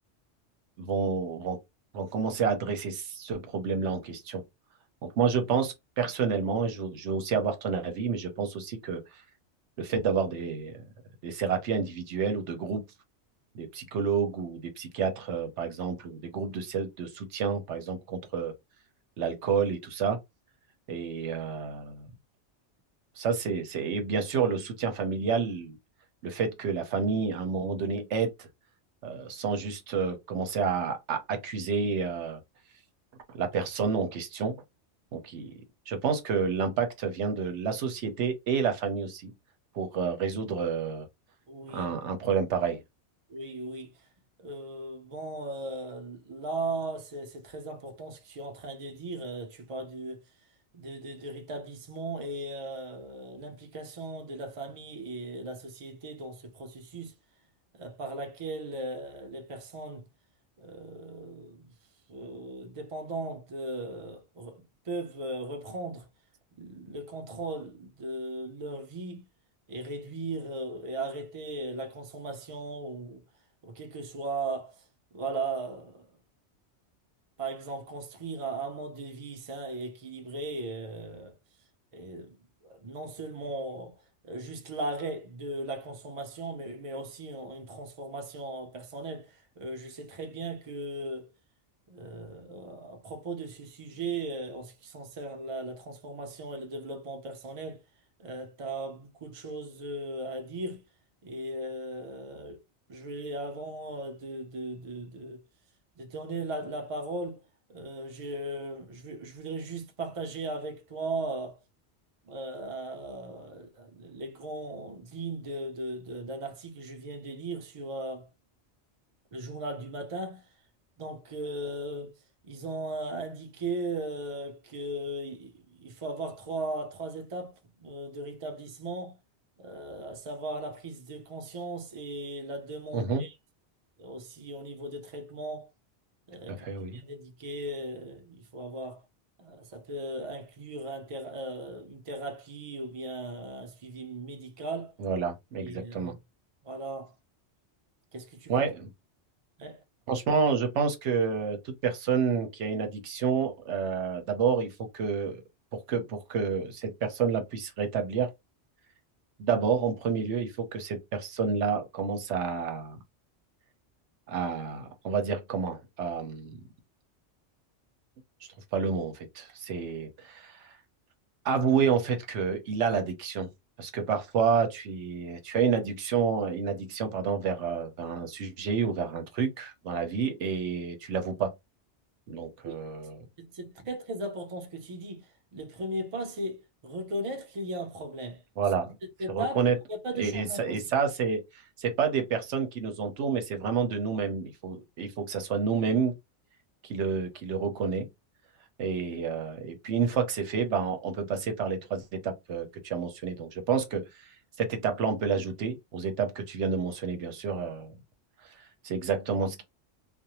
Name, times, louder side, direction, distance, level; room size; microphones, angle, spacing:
voice 1, 0.8-1.6 1.9-4.4 5.0-9.0 9.8-10.8 11.2-12.8 13.5-18.5 19.2-20.2 20.9-22.1 23.2-25.8 26.2-28.5 29.0-32.4 33.3-34.6 35.1-35.5 35.9-39.3 39.7-41.1 41.7-42.8 132.9-133.2 136.5-137.0 145.0-146.1 148.5-148.9 150.1-155.4 155.7-158.3 159.4-163.0 164.3-166.6 168.7-170.7 171.4-173.5 173.8-181.5 182.3-183.2 188.6-189.0 189.3-189.8 190.1-191.4 191.8-196.1 196.8-198.1 198.8-207.9 208.4-208.5 208.8-209.6, right 6 dB, 80° right, 1.0 m, -29 dB
voice 2, 41.5-41.9 43.3-43.9 44.4-50.2 50.7-57.1 57.7-60.0 60.6-61.7 62.1-66.1 66.6-69.3 69.7-73.2 73.6-74.8 75.1-76.1 77.4-81.4 81.9-82.4 82.6-84.0 84.2-91.3 91.9-97.8 98.2-100.8 101.2-102.6 102.9-105.4 106.0-107.4 107.7-111.6 112.3-118.3 119.3-120.4 121.0-122.2 122.4-129.2 129.6-133.3 134.0-135.7 136.3-136.7 136.9-139.0 139.4-144.9 145.6-146.2 146.6-147.1 148.1-148.7 149.6-149.8 182.6-182.7 183.4-188.4 188.8-189.6 189.9-190.8, right 2 dB, 40° right, 0.5 m, -37 dB
2.5 x 2.1 x 2.8 m
omnidirectional pair, 1.2 m